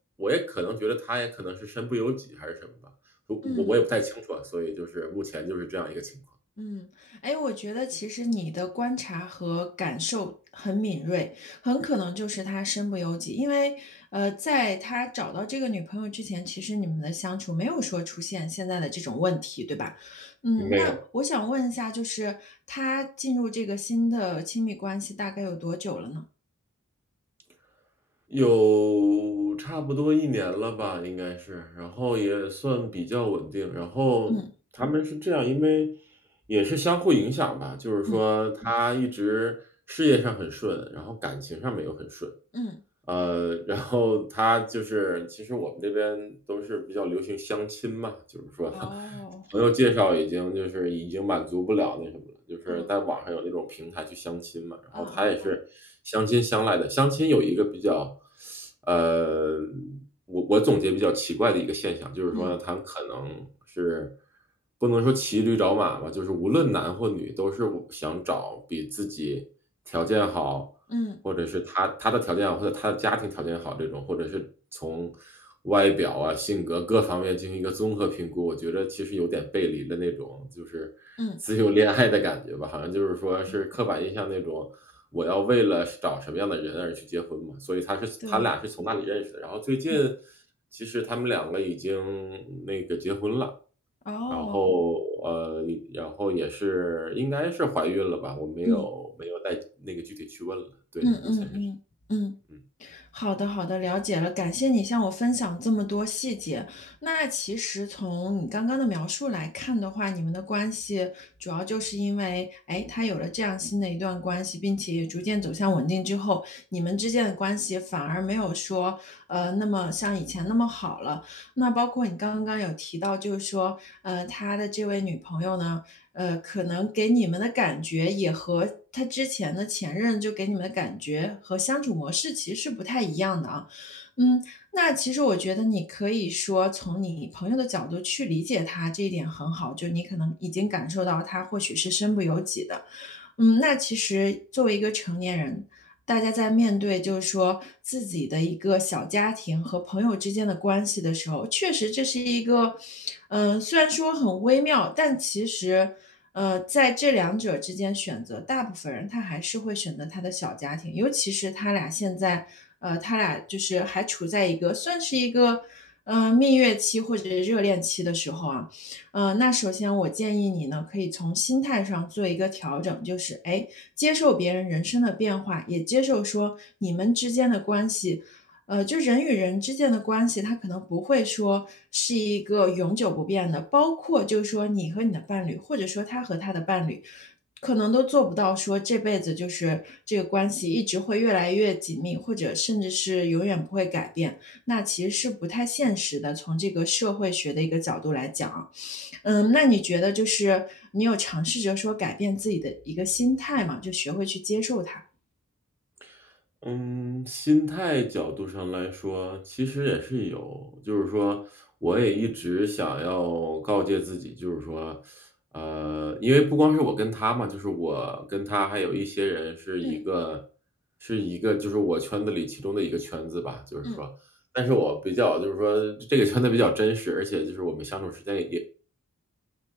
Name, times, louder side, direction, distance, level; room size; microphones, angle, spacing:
voice 1, 0.2-2.6 3.3-6.1 20.6-21.0 28.3-34.4 34.8-35.9 36.5-39.6 39.9-42.3 43.1-49.2 49.5-55.6 56.1-58.1 58.4-63.5 63.8-64.1 64.8-69.4 69.9-70.7 71.2-74.5 74.7-75.1 75.6-81.1 81.4-84.7 85.1-90.1 90.7-93.5 94.3-100.7 100.9-101.1 206.0-206.1 206.6-215.2 215.5-220.4 221.0-224.1 224.5-228.6, equal, 10° right, 0.9 m, -27 dB
voice 2, 3.4-3.7 6.6-26.2 34.3-34.4 38.1-38.2 42.5-42.8 48.7-49.5 52.7-52.9 54.9-55.2 62.3-62.5 70.9-71.2 81.2-81.4 83.5-83.6 88.2-88.4 89.9-90.0 94.1-94.6 98.6-98.9 101.0-101.8 102.1-102.4 102.8-178.4 178.7-187.3 187.6-205.0 219.8-220.0 223.8-224.0, left 2 dB, 35° left, 0.6 m, -27 dB
6.9 x 3.3 x 4.3 m
head